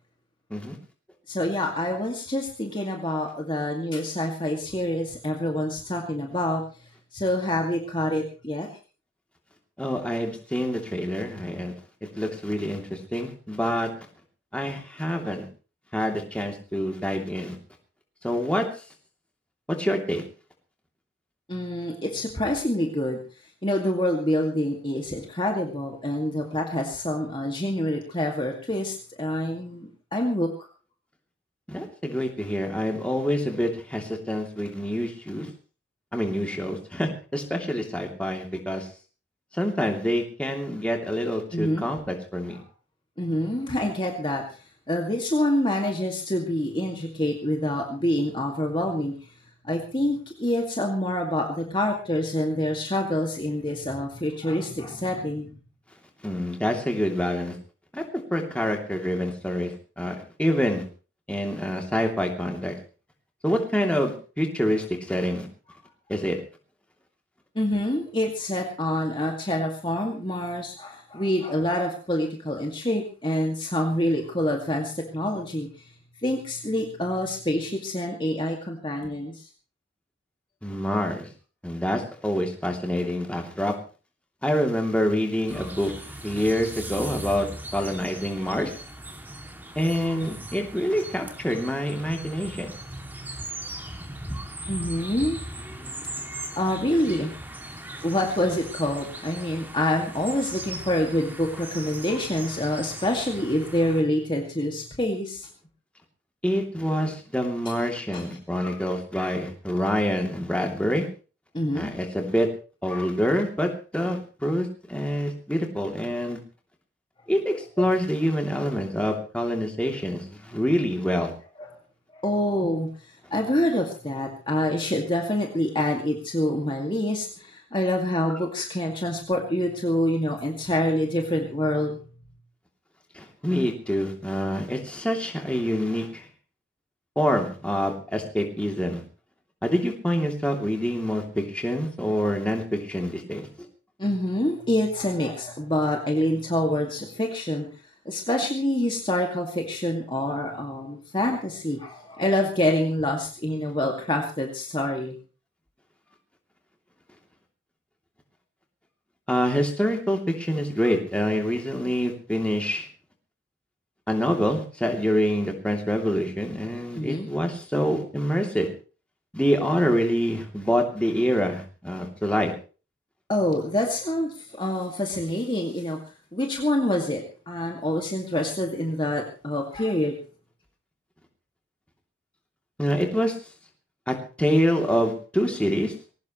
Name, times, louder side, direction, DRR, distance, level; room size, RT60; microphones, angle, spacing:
voice 1, 1.3-6.6 7.1-8.7 21.5-23.2 23.6-30.5 41.5-41.9 43.2-44.4 44.9-49.1 49.6-55.5 67.6-75.7 76.2-79.5 94.7-95.4 96.5-97.3 98.0-105.5 108.1-108.2 111.5-111.9 121.6-121.7 122.2-122.9 123.3-132.0 144.0-147.7 148.1-155.2 166.9-167.3 173.3-176.0 176.3-180.1, left 1 dB, 25° left, 2 dB, 2.2 m, -26 dB
voice 2, 9.8-11.7 12.2-13.9 14.5-15.5 15.9-17.6 18.2-18.7 19.7-20.2 31.7-35.5 36.1-38.9 39.5-42.6 56.2-57.6 57.9-58.0 58.3-60.8 61.3-62.7 63.4-65.5 66.1-66.4 80.6-81.3 81.6-83.7 84.4-88.7 89.8-92.7 96.4-96.5 106.4-111.1 111.7-112.5 112.8-116.4 117.3-121.3 133.1-136.2 137.2-139.0 139.6-143.5 159.3-162.9 164.1-168.7 169.3-172.5 182.8-183.4 184.1-185.9, equal, 5° left, 2 dB, 2.9 m, -26 dB
sound 1, 85.5-104.0, right 1 dB, 10° right, 2.4 m, -39 dB
21.0 x 18.0 x 3.2 m, 0.36 s
head